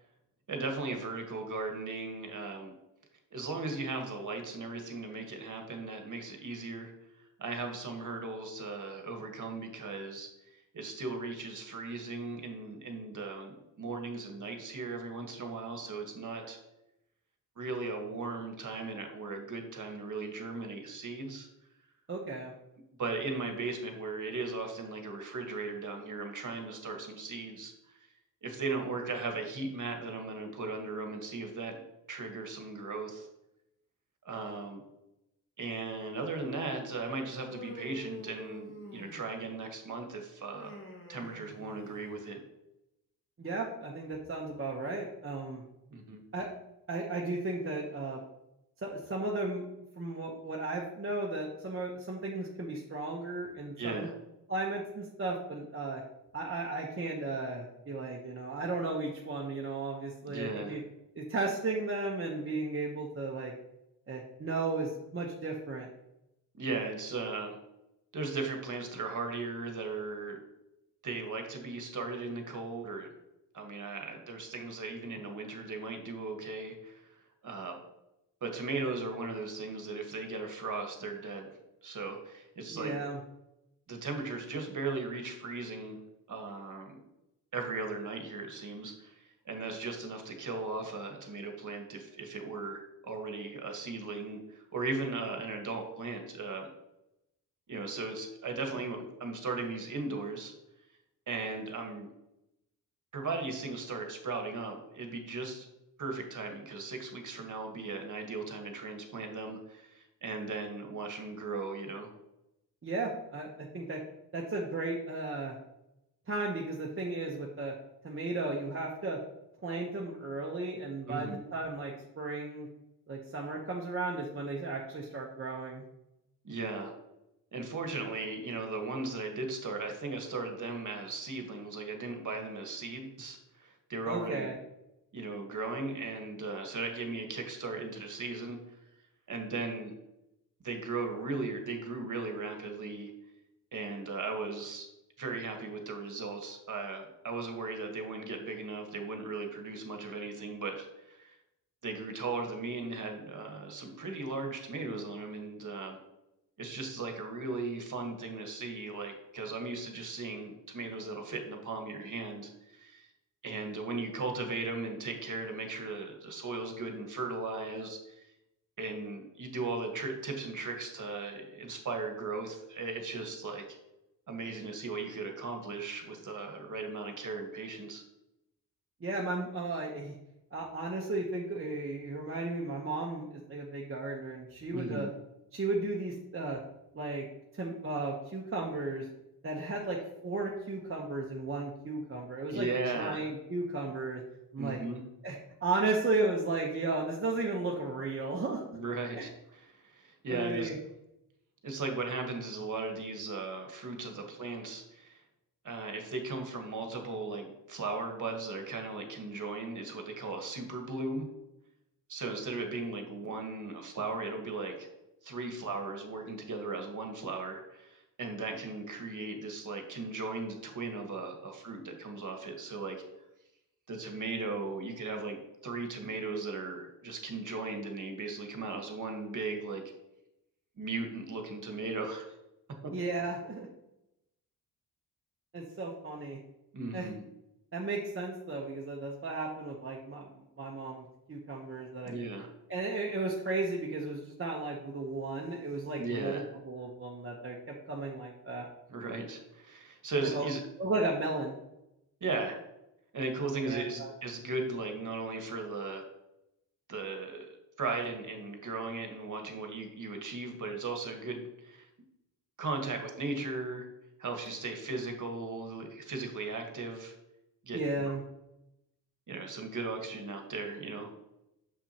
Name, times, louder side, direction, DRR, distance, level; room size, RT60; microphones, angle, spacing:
voice 1, 0.5-2.7 3.3-6.9 7.4-16.6 17.6-21.5 23.0-28.0 28.4-31.8 32.1-33.3 34.2-34.8 35.6-40.7 41.1-42.4 45.9-46.2 53.8-54.1 60.3-60.8 66.5-67.6 68.1-70.4 71.0-73.1 73.5-77.2 77.4-77.8 78.4-81.5 81.8-83.1 83.9-86.0 86.3-87.0 87.5-96.7 97.7-100.5 101.3-102.1 103.1-105.7 106.0-112.1 121.1-121.4 126.4-126.9 127.5-134.5 135.1-138.8 139.3-139.9 140.6-143.1 143.7-144.9 145.2-151.4 151.8-156.0 156.6-163.1 163.4-168.3 168.8-173.6 174.3-178.0 184.7-185.1 192.5-193.2 194.6-195.0 198.7-200.7 201.6-205.2 205.6-211.3 212.1-214.9 215.2-223.0 223.9-229.8 230.8-232.3 232.8-232.9 236.7-237.2 242.0-242.5 246.0-246.5 248.9-250.6 252.2-252.6 253.1-256.0 256.9-261.9 262.6-263.9 264.2-267.1 267.6-268.1 269.3-271.1, right 3 dB, 45° right, 3 dB, 1.5 m, -37 dB
voice 2, 22.1-22.5 43.4-45.6 46.3-46.5 46.9-48.2 48.8-49.6 50.0-54.1 54.5-56.0 56.3-60.8 61.2-63.5 64.1-65.9 82.7-83.2 112.8-114.0 114.3-115.6 116.3-117.8 118.0-119.2 119.6-122.7 123.1-125.8 134.1-134.6 179.0-180.1 180.5-185.1 185.5-186.6 186.9-187.3 187.5-189.1 189.4-192.7 192.9-194.2 194.5-194.8 195.2-195.4 195.6-198.6 199.2-199.3 200.3-200.8 232.9-233.7 235.5-236.4 236.9-237.1 237.7-242.1 242.7-248.7 250.3-250.5 250.8-251.5 253.6-254.1 267.7-268.2, right 3 dB, 30° right, -2 dB, 1.0 m, -35 dB
Human voice, 37.2-39.5 40.4-42.3, left 1 dB, 30° left, 1.7 m, -47 dB
6.9 x 5.6 x 2.9 m, 0.87 s
cardioid pair, 65°, 42 cm